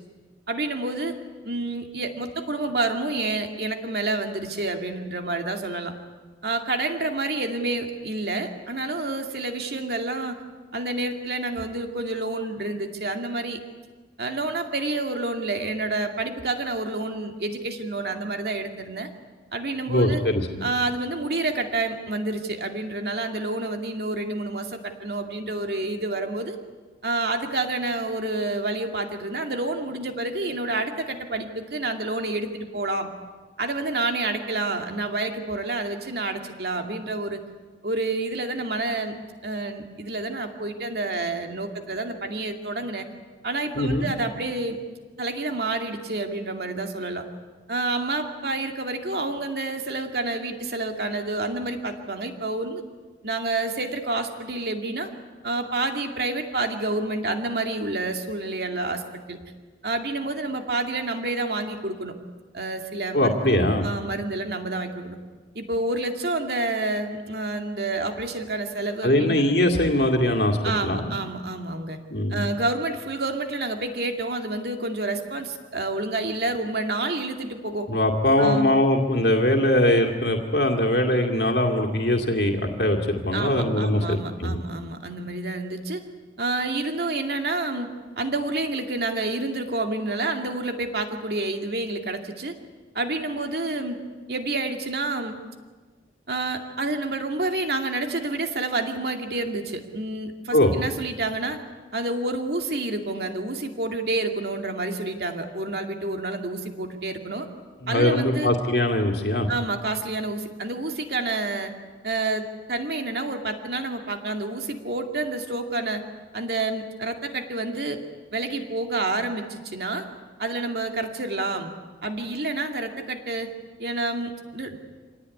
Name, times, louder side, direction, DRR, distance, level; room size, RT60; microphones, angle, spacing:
voice 1, 0.5-1.2 1.4-5.9 6.4-10.4 10.7-13.6 14.2-19.1 19.5-20.2 20.6-26.6 27.0-33.1 33.6-37.4 37.8-39.1 39.4-43.0 43.4-44.8 45.2-47.2 47.7-52.8 53.2-55.1 55.4-59.0 59.3-59.4 59.8-62.1 62.5-65.2 65.5-69.4 70.6-72.0 72.3-77.9 78.4-78.8 83.3-86.0 86.4-87.9 88.2-92.5 92.9-94.0 94.3-95.4 96.3-101.6 101.9-107.5 107.9-108.5 109.5-111.7 112.0-116.0 116.3-118.0 118.3-120.1 120.4-121.7 122.0-123.5 123.8-124.8, right 2 dB, 60° right, 5 dB, 2.3 m, -28 dB
voice 2, 19.9-20.7 43.8-44.1 63.1-63.9 69.0-71.1 72.1-72.4 77.9-84.6 100.5-100.7 107.8-109.5, left 1 dB, 65° left, 2 dB, 2.3 m, -22 dB
26.0 x 18.0 x 9.7 m, 1.4 s
head